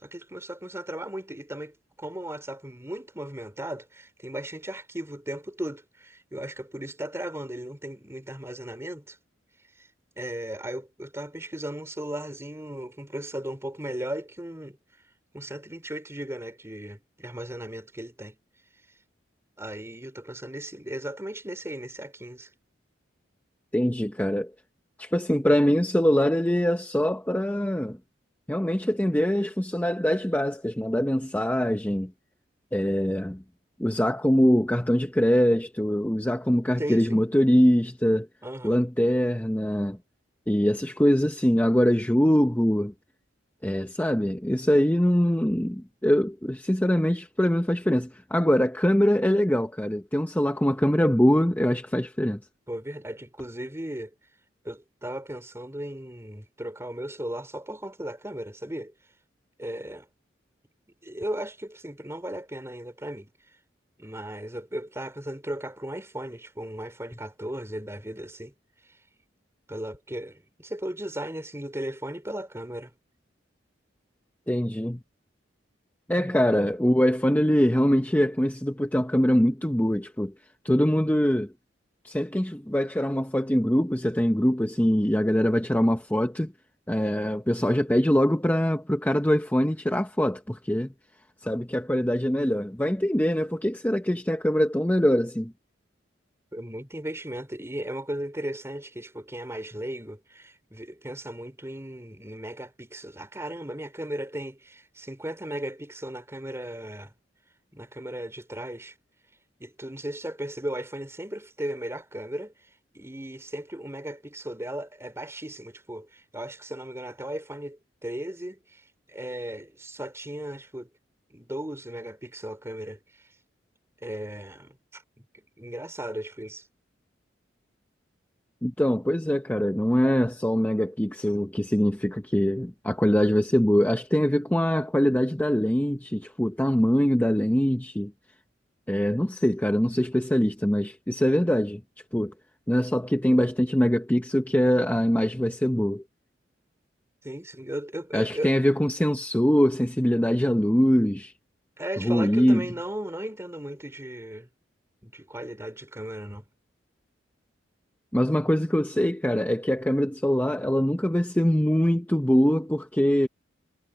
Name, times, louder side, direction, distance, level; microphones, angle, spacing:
voice 1, 0.0-9.2 9.8-9.9 10.2-14.8 15.3-18.4 19.6-22.5 36.8-37.2 38.4-38.8 52.7-54.1 54.6-58.9 59.6-60.1 61.0-63.3 64.0-68.5 69.7-72.9 76.1-76.3 96.5-107.1 107.7-108.9 109.6-112.5 112.9-120.9 121.3-123.3 124.0-125.0 125.3-126.7 147.2-148.5 151.8-154.5 155.0-156.5, right 1 dB, 15° right, 4.7 m, -36 dB
voice 2, 23.7-24.5 25.0-28.0 28.5-32.1 32.7-33.4 33.8-38.3 38.6-40.0 40.5-42.9 43.6-52.4 74.5-75.0 76.1-80.3 80.6-81.5 82.0-86.5 86.9-90.9 91.4-95.5 128.6-138.1 138.9-141.8 142.1-142.3 142.7-146.0 148.1-151.3 152.0-152.6 158.1-163.3, equal, 10° left, 1.0 m, -23 dB
head